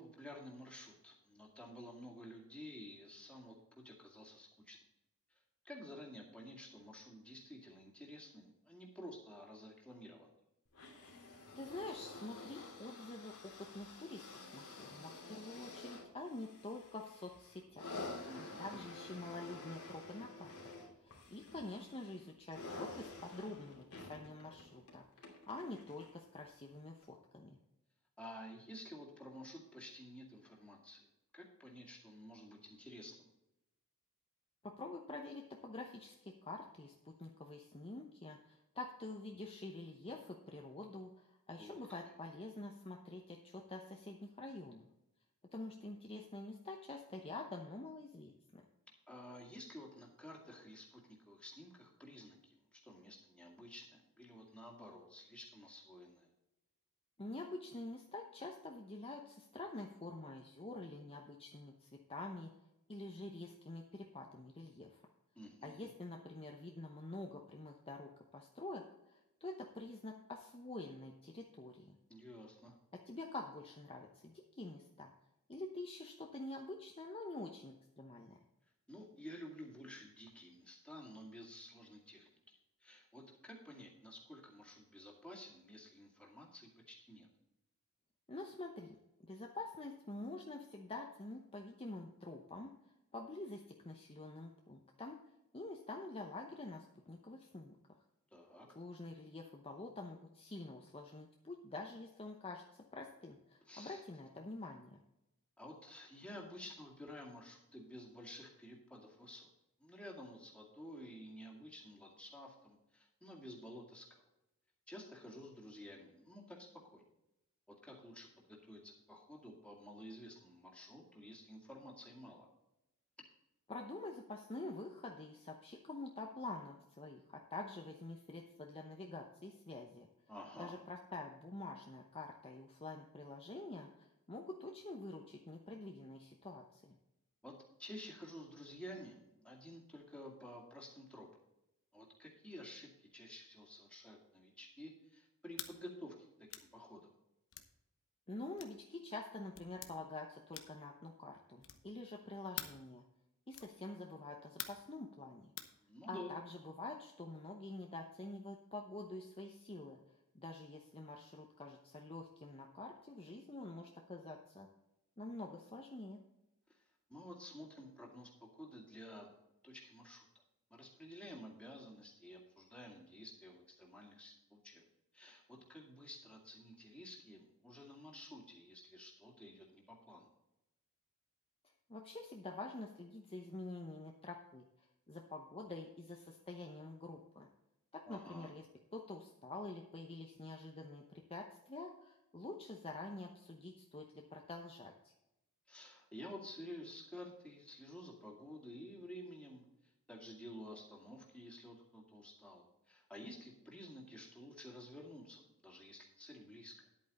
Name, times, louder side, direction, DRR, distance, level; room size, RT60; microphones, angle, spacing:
voice 1, 0.0-4.8 5.6-10.3 15.0-15.1 18.2-18.8 28.2-31.1 31.3-33.3 41.6-42.0 49.1-56.3 65.4-65.9 72.1-72.8 78.9-82.5 82.8-87.3 98.3-98.7 103.6-104.0 105.6-109.5 109.8-114.2 114.9-117.0 117.7-122.5 130.3-130.8 137.4-137.5 137.8-141.3 141.9-147.1 155.8-156.3 166.7-166.8 167.1-169.3 169.6-170.3 170.7-174.8 175.1-180.3 188.1-188.5 195.7-206.9, equal, 5° left, -2 dB, 2.2 m, -52 dB
sound 1, 10.7-26.2 27.0-27.1, left 2 dB, 85° left, 2.6 m, -50 dB
voice 2, 11.6-18.0 18.4-20.5 21.0-27.6 34.6-44.8 45.5-48.6 57.2-62.5 62.9-65.0 65.6-72.0 72.9-75.1 75.5-78.4 88.3-89.0 89.2-92.7 93.1-95.2 95.5-97.7 98.7-105.0 123.7-130.1 130.6-137.0 148.3-153.0 153.5-155.5 156.1-164.7 165.2-166.2 181.9-187.5 187.9-188.6 188.9-194.9, left 2 dB, 25° left, 2 dB, 0.8 m, -48 dB
sound 2, 145.5-145.8 146.5-146.7 147.5-147.7 148.6-148.8 149.5-149.9 150.5-150.9 151.6-151.9 152.6-152.8 153.5-153.8 154.6-154.9 155.6-155.7, left 11 dB, 60° left, 1.0 m, -46 dB
10.5 x 8.5 x 4.1 m, 0.89 s
head